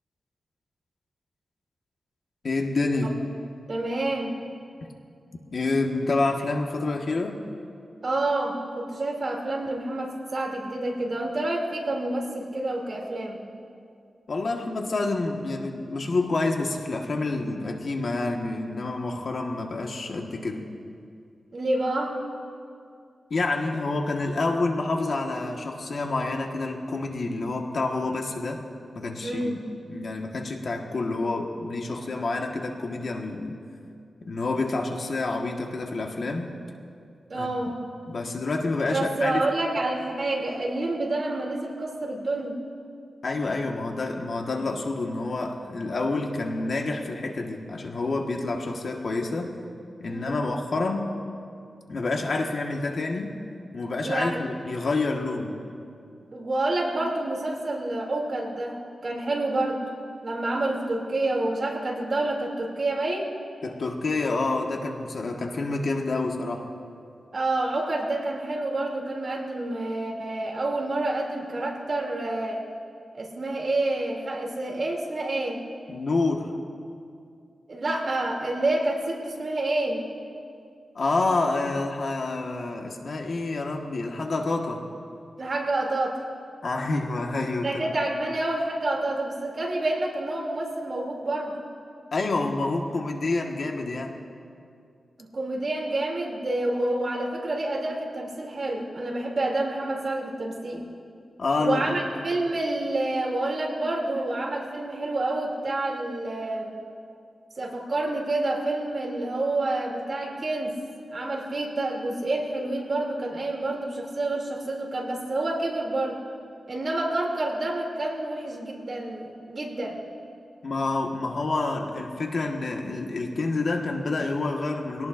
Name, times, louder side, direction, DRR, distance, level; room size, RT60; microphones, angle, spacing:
voice 1, 2.4-3.1 5.5-7.4 14.3-20.7 23.3-28.6 28.9-29.6 29.9-33.6 34.2-36.5 37.3-37.7 38.1-39.4 43.2-49.6 50.0-51.2 51.9-53.4 53.7-55.6 63.6-66.7 75.9-76.6 80.9-84.8 86.6-87.7 92.1-94.2 101.4-102.0 120.6-125.1, left 3 dB, 60° left, 2 dB, 1.4 m, -28 dB
voice 2, 3.7-4.4 8.0-13.4 21.5-22.2 29.2-29.6 37.3-37.8 38.9-42.6 50.1-50.3 54.0-54.4 56.3-58.8 59.0-59.8 60.2-63.3 67.3-72.6 73.1-75.6 77.7-80.0 85.4-86.2 87.6-91.6 95.2-100.9 101.6-106.7 107.5-110.8 111.1-116.2 116.7-120.0, right 2 dB, 45° right, -1 dB, 2.7 m, -28 dB
24.5 x 18.0 x 2.5 m, 2.4 s
wide cardioid pair, 120°, 0 cm